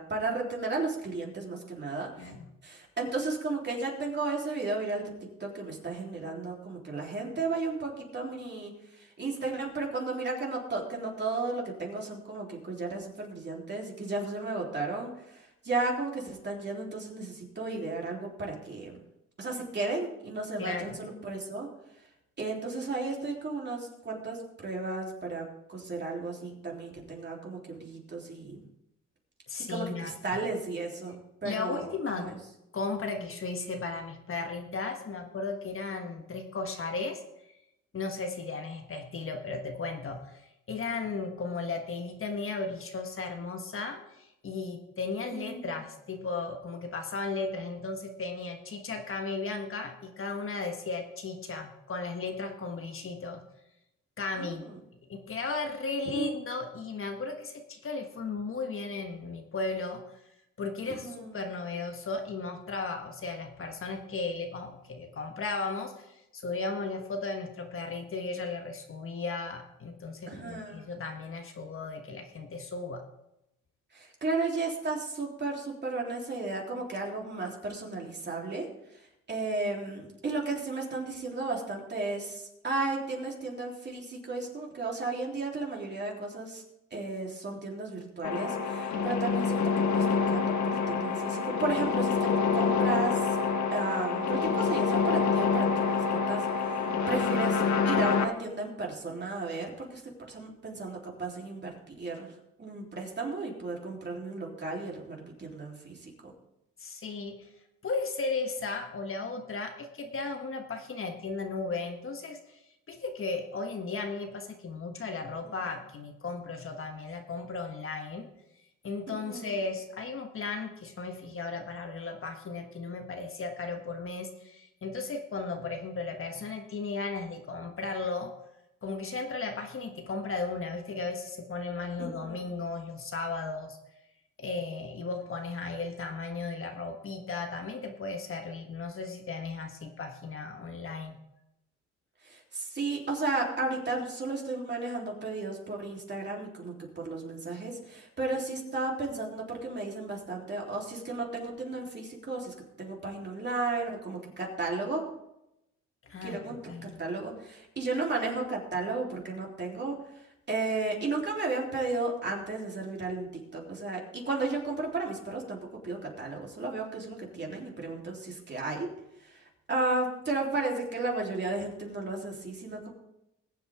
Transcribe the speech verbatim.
para retener a los clientes más que nada. Entonces como que ya tengo ese video viral de TikTok que me está generando como que la gente vaya un poquito a mi Instagram, pero cuando mira que no, to- que no todo lo que tengo son como que collares súper brillantes y que ya se me agotaron, ya como que se están yendo, entonces necesito idear algo para que, o sea, se queden y no se vayan Claro. solo por eso. Entonces ahí estoy con unas cuantas pruebas para coser algo así también que tenga como que brillitos y, y como Sí, que la, cristales y eso, la pero no última es. compra que yo hice para mis perritas, me acuerdo que eran tres collares, no sé si tienes este estilo, pero te cuento. Eran como la telita media brillosa, hermosa, y tenían letras, tipo, como que pasaban letras, entonces tenía Chicha, Cami y Bianca, y cada una decía Chicha, con las letras con brillitos. Cami. Mm. Y quedaba re lindo y me acuerdo que a esa chica le fue muy bien en mi pueblo porque era Ujú. súper novedoso y mostraba, o sea, las personas que le, com- que le comprábamos, subíamos la foto de nuestro perrito y ella le resubía, entonces como que eso Ajá. también ayudó de que la gente suba. Claro, ya está súper, súper buena esa idea, como que algo más personalizable. Em, y lo que sí me están diciendo bastante es, ay, tienes tienda en físico. Es como que, o sea, hoy en día la mayoría de cosas eh, son tiendas virtuales, pero también siento que me estoy quedando por tienda en físico. Por ejemplo, si es que compras am, cualquier cosa, ya sea para ti o para tus mascotas, prefieres ir a una tienda en persona a ver, porque estoy perso- pensando capaz en invertir un préstamo y poder comprarme un local y armar mi tienda en físico. Sí, puede ser esa o la otra es que te hagas una página de tienda nube. Entonces, viste que hoy en día a mí me pasa que mucha de la ropa que me compro yo también la compro online. Ujú. Entonces, hay un plan que yo me fijé ahora para abrir la página que no me parecía caro por mes. Entonces, cuando, por ejemplo, la persona tiene ganas de comprarlo, como que ya entra a la página y te compra de una. Viste que a veces se ponen más los Ujú. domingos, los sábados eh, y vos pones ahí el tamaño de la ropita, también te puede servir. No sé si tenés así página online. Sí, o sea, ahorita solo estoy manejando pedidos por Instagram y como que por los mensajes, pero sí estaba pensando porque me dicen bastante, o si es que no tengo tienda en físico, o si es que tengo página online, o como que catálogo. Ah, Quiero un total. catálogo. Y yo no manejo catálogo porque no tengo. Eh, y nunca me habían pedido antes de ser viral en TikTok. O sea, y cuando yo compro para mis perros tampoco pido catálogo. Solo veo qué es lo que tienen y pregunto si es que hay. Ah, pero parece que la mayoría de gente no lo hace así, sino como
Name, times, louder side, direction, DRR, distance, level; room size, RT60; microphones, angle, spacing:
voice 1, 0.0-2.3 2.6-5.1 5.4-19.0 19.4-21.7 22.4-28.6 29.7-32.4 45.3-45.7 54.4-54.8 56.1-56.4 60.9-61.4 70.3-70.9 73.9-78.7 78.9-86.6 86.9-93.4 93.7-102.3 102.6-106.3 115.4-115.5 119.1-119.6 132.0-132.5 142.2-155.0 156.2-168.9 169.2-172.9, right 3 dB, 35° right, -1 dB, 3.4 m, -34 dB
voice 2, 20.6-21.0 29.5-30.1 31.4-32.4 32.7-37.2 37.9-53.4 54.2-54.6 55.1-60.0 60.6-73.0 106.8-107.5 107.8-112.6 112.9-118.3 118.8-128.3 128.8-133.8 134.4-141.2 156.1-157.0, left 4 dB, 45° left, 4 dB, 1.4 m, -35 dB
sound 1, 88.2-98.2, left 5 dB, 65° left, 1.4 m, -27 dB
20.5 x 7.9 x 3.6 m, 0.87 s
cardioid pair, 90°, 30 cm